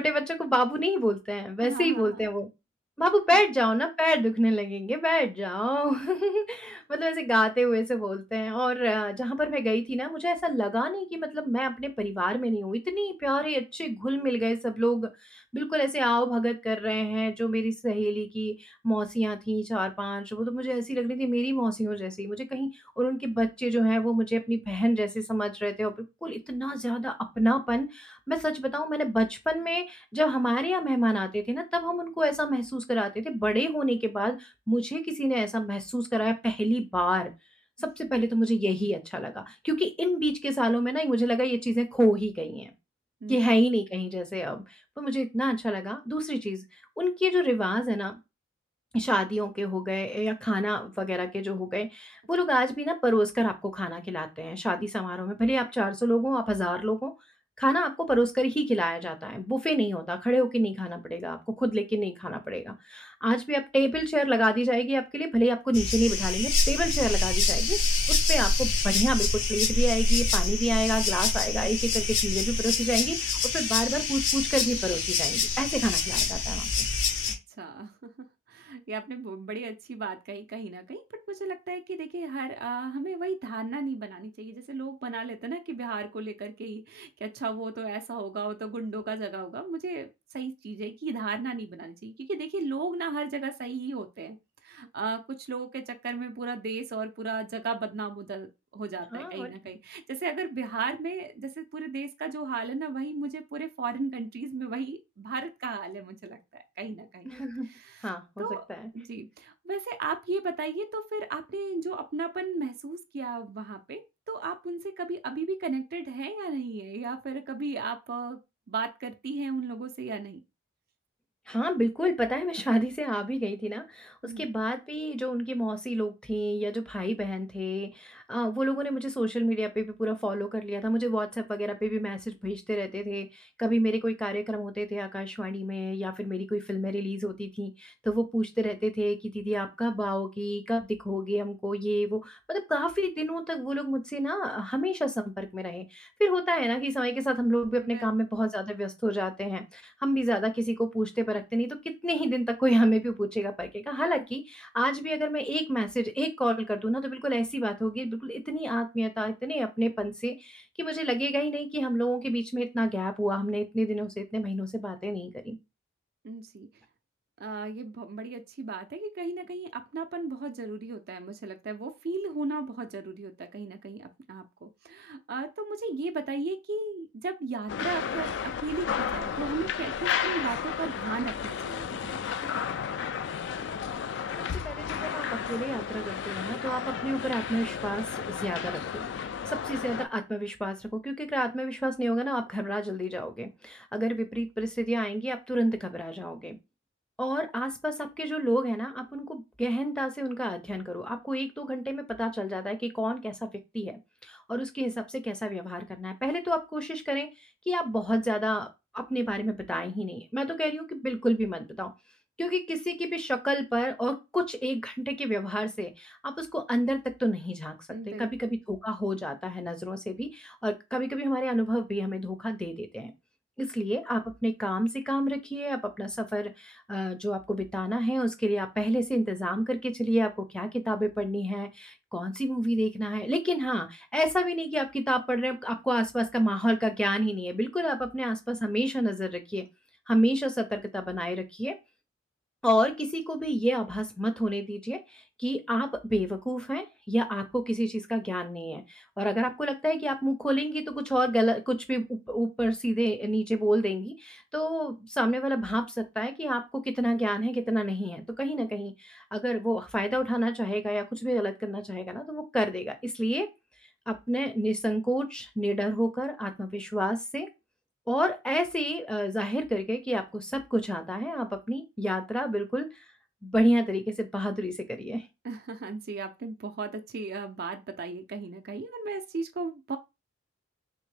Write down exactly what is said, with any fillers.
छोटे बच्चों को बाबू नहीं बोलते हैं, हाँ, वैसे हाँ, ही हाँ, बोलते हाँ। हैं वो। बाबू बैठ जाओ ना, पैर दुखने लगेंगे, बैठ जाओ। मतलब ऐसे गाते हुए से बोलते हैं और अ, जहाँ पर मैं गई थी ना, मुझे ऐसा लगा नहीं कि मतलब मैं अपने परिवार में नहीं हूँ। इतनी प्यारे अच्छे घुल-मिल गए सब लोग, बिल्कुल ऐसे आओ-भगत कर रहे हैं। जो मेरी सहेली की मौसियाँ थीं चार पाँच, वो तो मुझे ऐसी लग रही थी मेरी मौसियों जैसी। मुझे कहीं और उनके बच्चे जो हैं, वो मुझे अपनी बहन जैसे समझ रहे थे और बिल्कुल इतना ज़्यादा अपनापन। मैं सच बताऊँ, मैंने बचपन में जब हमारे यहाँ मेहमान आते थे ना, तब हम उनको ऐसा महसूस कराते थे। बड़े होने के बाद मुझे किसी ने ऐसा महसूस कराया पहली बार, सबसे पहले तो मुझे यही अच्छा लगा। क्योंकि इन बीच के सालों में ना मुझे लगा ये चीज़ें खो ही गई हैं, कि है ही नहीं कहीं जैसे अब। तो मुझे इतना अच्छा लगा। दूसरी चीज़, उनके जो रिवाज़ है ना, शादियों के हो गए या खाना वगैरह के जो हो गए, वो लोग आज भी ना परोस कर आपको खाना खिलाते हैं शादी समारोह में। भले आप चार सौ लोग हों, आप हज़ार लोग हों, खाना आपको परोस कर ही खिलाया जाता है। बुफ़े नहीं होता, खड़े होके नहीं खाना पड़ेगा, आपको खुद लेके नहीं खाना पड़ेगा। आज भी आप टेबल चेयर लगा दी जाएगी आपके लिए, भले ही आपको नीचे नहीं बिठा लेंगे, टेबल चेयर लगा दी जाएगी। उसपे आपको बढ़िया बिल्कुल प्लेट भी आएगी, पानी भी आएगा, ग्लास आएगा, एक-एक करके चीज़ें भी परोसी जाएँगी और फिर बार-बार पूछ-पूछ कर भी परोसी जाएँगी। ऐसे खाना खिलाया जाता है वहाँ पे। अच्छा। ये आपने ब बड़ी अच्छी बात कही कहीं न कहीं, बट मुझे लगता है कि देखिए हर अ, हमें वही धारणा नहीं बनानी चाहिए। जैसे लोग बना लेते हैं ना कि बिहार को लेकर के ही कि अच्छा वो तो ऐसा होगा, वो तो गुंडों का जगह होगा। मुझे सही चीज़ है कि ये धारणा नहीं बनानी चाहिए क्योंकि देखिए लोग ना हर जगह सही ही होते हैं। अ, कुछ लोगों के चक्कर में पूरा देश और पूरा जगह बदनाम हो जा हो जाता है हाँ, कहीं और न कहीं। जैसे अगर बिहार में जैसे पूरे देश का जो हाल है ना, वही मुझे पूरे फॉरेन कंट्रीज़ में वही भारत का हाल है मुझे लगता है, कहीं न कहीं। हाँ, हो तो सकता है। जी, वैसे आप ये बताइए तो फिर आपने जो अपनापन महसूस किया वहाँ पे, तो आप उनसे कभी अभी भी कनेक्टेड हैं या नहीं है? या फिर कभी आप अ, बात करती हैं उन लोगों से या नहीं? हाँ, बिल्कुल, पता है मैं शादी से आ भी गई थी ना, उसके हुँ, बाद भी जो उनकी मौसी लोग थीं या जो भाई-बहन थे, अ, वो लोगों ने मुझे सोशल मीडिया पे भी पूरा फ़ॉलो कर लिया था। मुझे व्हाट्सएप वगैरह पे भी मैसेज भेजते रहते थे। कभी मेरे कोई कार्यक्रम होते थे आकाशवाणी में या फिर मेरी कोई फ़िल्में रिलीज़ होती थीं, तो वो पूछते रहते थे कि दीदी आप कब आओगी? कब दिखोगे हमको? ये वो, मतलब काफ़ी दिनों तक वो लोग मुझसे ना हमेशा संपर्क में रहे। फिर होता है ना कि समय के साथ हम लोग भी अपने काम में बहुत ज़्यादा व्यस्त हो जाते हैं। हम भी ज़्यादा किसी को पूछते-परखते नहीं, तो कितने ही दिन तक कोई हमें भी पूछेगा-परखेगा। हालाँकि आज भी अगर मैं एक मैसेज, एक कॉल कर दूँ ना, तो बिल्कुल ऐसी बात होगी, बिल्कुल इतनी आत्मीयता, इतने अपनेपन से कि मुझे लगेगा ही नहीं कि हम लोगों के बीच में इतना गैप हुआ, हमने इतने दिनों से, इतने महीनों से बातें नहीं करी। हुँ, जी। अ, ये ब बड़ी अच्छी बात है कि कहीं न कहीं अपनापन बहुत ज़रूरी होता है, मुझे लगता है वो फ़ील होना बहुत ज़रूरी होता है कहीं न कहीं अपने आप को। अ, तो मुझे ये बताइए कि जब यात्रा अक अकेले की जाए तो हमें क्या किस किन बातों का ध्यान रखना चाहिए? सबसे पहले तो जब आप अकेले यात्रा करते हो ना, तो आप अपने ऊपर आत्मविश्वास ज़्यादा रखो। सबसे ज़्यादा आत्मविश्वास रखो, क्योंकि अगर आत्मविश्वास नहीं होगा ना, आप घबरा जल्दी जाओगे। अगर विपरीत परिस्थितियाँ आएँगी, आप तुरंत घबरा जाओगे। और आस-पास आपके जो लोग हैं ना, आप उनको गहनता से उनका अध्ययन करो। आपको एक दो घंटे में पता चल जाता है कि कौन कैसा व्यक्ति है और उसके हिसाब से कैसा व्यवहार करना है। पहले तो आप कोशिश करें कि आप बहुत ज़्यादा अपने बारे में बताएँ ही नहीं। मैं तो कह रही हूँ कि बिल्कुल भी मत बताओ, क्योंकि किसी की भी शक्ल पर और कुछ एक घंटे के व्यवहार से आप उसको अंदर तक तो नहीं झाँक सकते। बिल्कुल। कभी-कभी धोखा हो जाता है नज़रों से भी, और कभी-कभी हमारे अनुभव भी हमें धोखा दे देते हैं। इसलिए आप अपने काम से काम रखिए, आप अपना सफ़र अ, जो आपको बिताना है उसके लिए आप पहले से इंतज़ाम करके चलिए, आपको क्या किताबें पढ़नी हैं, कौन-सी मूवी देखना है। लेकिन हाँ, ऐसा भी नहीं कि आप किताब पढ़ रहे हैं, आपको आस-पास का माहौल का ज्ञान ही नहीं है। बिल्कुल आप अपने आस-पास हमेशा नज़र रखिए, हमेशा सतर्कता बनाए रखिए और किसी को भी ये आभास मत होने दीजिए कि आप बेवकूफ़ हैं या आपको किसी चीज़ का ज्ञान नहीं है। और अगर आपको लगता है कि आप मुँह खोलेंगी तो कुछ और गल कुछ भी ऊप ऊपर सीधे नीचे बोल देंगी, तो सामने वाला भाँप सकता है कि आपको कितना ज्ञान है, कितना नहीं है। तो कहीं न कहीं अगर वो फ़ायदा उठाना चाहेगा या कुछ भी गलत करना चाहेगा ना, तो वो कर देगा। इसलिए अपने निसंकोच, निडर होकर, आत्मविश्वास से और ऐसे अ, ज़ाहिर करके कि आपको सब कुछ आता है, आप अपनी यात्रा बिल्कुल बढ़िया तरीके से बहादुरी से करिए। जी, आपने बहुत अच्छी अ, बात बताई है कहीं न कहीं और मैं इस चीज़ को ब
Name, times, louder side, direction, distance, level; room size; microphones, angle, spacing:
voice 1, 0.0-2.5 3.0-37.3 37.8-42.7 43.3-44.6 45.0-46.6 47.0-48.1 48.9-57.1 57.6-76.7 99.1-99.8 107.2-107.7 108.0-108.8 121.5-151.8 152.0-165.6 184.6-189.1 189.5-196.6 197.2-207.3 207.7-208.7 208.9-211.9 212.4-217.8 218.1-223.1 223.6-239.6 240.1-241.8 242.6-263.5 264.1-267.5 268.1-272.9 273.4-275.2, equal, 5° left, 0.5 m, -28 dB
voice 2, 1.6-2.3 43.2-43.4 77.6-78.1 78.5-81.0 81.3-94.4 94.6-98.5 98.7-106.4 106.8-107.3 107.7-108.0 108.4-108.6 108.9-118.4 118.7-120.4 124.2-124.5 147.8-148.1 166.2-166.7 167.4-182.4 217.9-218.5 275.4-280.0, right 4 dB, 55° right, 0.4 m, -35 dB
sound 1, 65.7-77.3, left 3 dB, 80° left, 0.9 m, -26 dB
sound 2, 177.7-190.1, left 7 dB, 60° left, 0.3 m, -33 dB
3.5 x 2.9 x 3.2 m
head